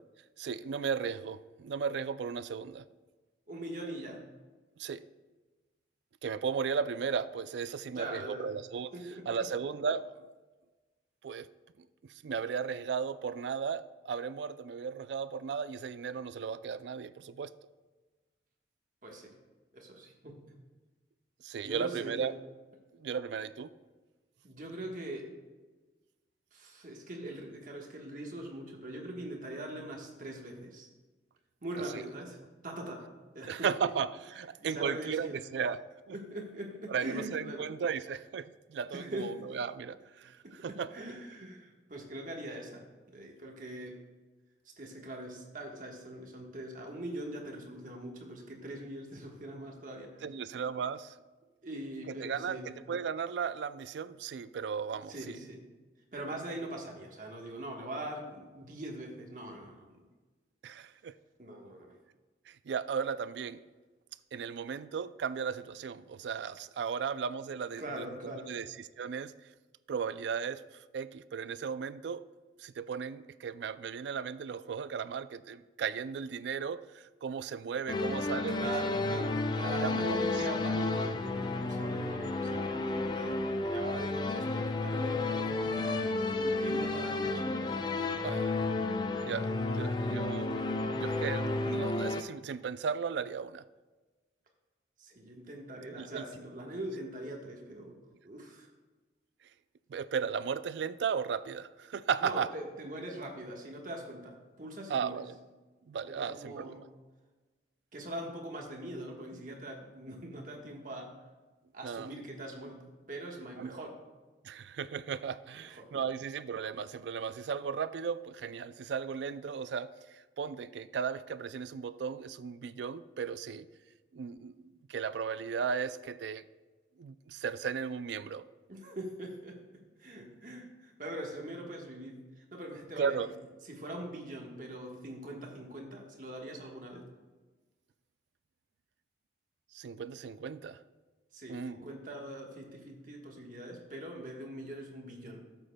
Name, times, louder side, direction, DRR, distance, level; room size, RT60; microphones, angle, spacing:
voice 1, 0.4-2.9 4.8-5.0 6.2-8.9 9.3-10.3 11.2-11.5 11.8-11.9 12.2-17.5 21.4-22.4 22.9-23.7 33.5-35.8 36.1-36.2 36.9-40.4 40.6-40.9 50.2-51.1 52.2-55.4 60.6-61.1 62.5-63.6 64.3-69.3 69.9-72.2 72.6-78.7 79.8-80.2 88.2-88.6 89.2-93.6 96.0-96.2 99.9-102.5 104.9-105.4 105.9-106.8 111.8-112.1 113.6-113.9 114.4-123.7 124.1-126.4 127.0-128.5 133.0-133.3 139.7-140.8 141.5-141.9, right 6 dB, 75° right, 15 dB, 0.3 m, -36 dB
voice 2, 3.5-4.2 7.8-8.5 8.9-9.2 19.0-19.3 19.7-20.4 21.6-22.3 24.4-25.3 26.5-30.9 31.6-33.0 33.3-33.7 34.6-35.4 36.1-37.7 38.9-39.4 40.4-42.9 43.1-44.0 44.8-50.1 51.6-52.7 55.1-55.6 56.1-60.0 61.4-62.0 67.8-68.5 78.5-87.6 95.0-97.9 98.2-98.7 102.2-105.2 106.1-106.8 107.9-111.1 111.7-112.8 113.1-114.0 115.5-116.1 128.7-133.3 133.6-137.1 141.3-145.4, right 1 dB, 45° right, 1 dB, 1.3 m, -42 dB
sound 1, 77.9-92.2, left 2 dB, 25° left, 0.3 m, -32 dB
12.5 x 7.8 x 2.2 m, 1.3 s
head